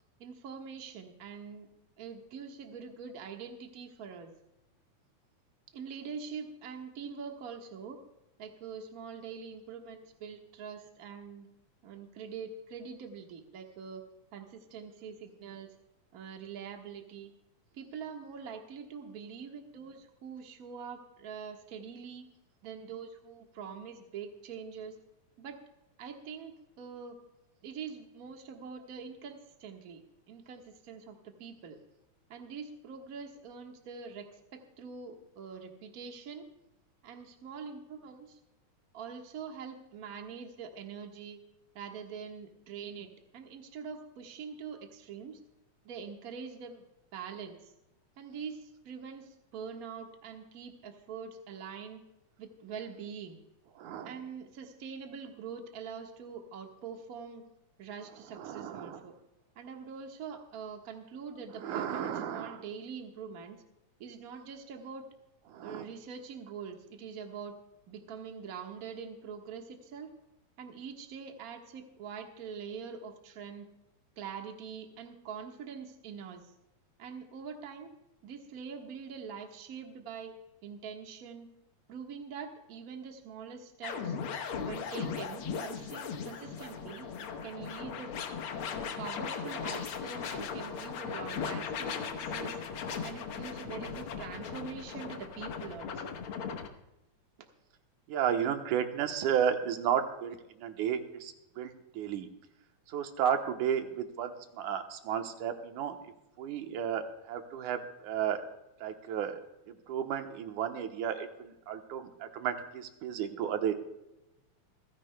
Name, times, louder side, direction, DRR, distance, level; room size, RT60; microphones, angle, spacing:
voice 1, 0.2-1.7 2.0-4.3 5.7-8.0 8.4-11.5 11.8-14.0 14.3-15.7 16.1-17.3 17.7-22.2 22.6-24.9 25.4-25.6 26.0-27.2 27.6-30.0 30.3-31.8 32.3-36.5 37.0-38.4 38.9-41.4 41.7-45.4 45.8-46.8 47.1-47.7 48.2-52.0 52.4-53.4 54.0-57.4 57.8-59.1 59.5-63.6 64.0-65.0 65.6-67.6 67.9-70.1 70.6-73.7 74.2-76.5 77.0-77.9 78.2-80.4 80.6-81.5 81.9-84.2 84.6-87.1 87.4-88.1 89.0-92.6 93.0-96.2, right 6 dB, 45° right, 3 dB, 1.3 m, -44 dB
voice 2, 53.8-54.1 58.3-59.0 61.5-62.6 65.5-65.8 98.1-102.3 102.9-106.0 106.4-108.5 108.8-109.4 109.7-113.7, right 8 dB, 90° right, 6 dB, 2.5 m, -33 dB
Oscillating Malfunction, 83.8-96.7, left 6 dB, 60° left, 1.5 m, -38 dB
28.0 x 10.5 x 2.2 m, 0.93 s
omnidirectional pair, 3.4 m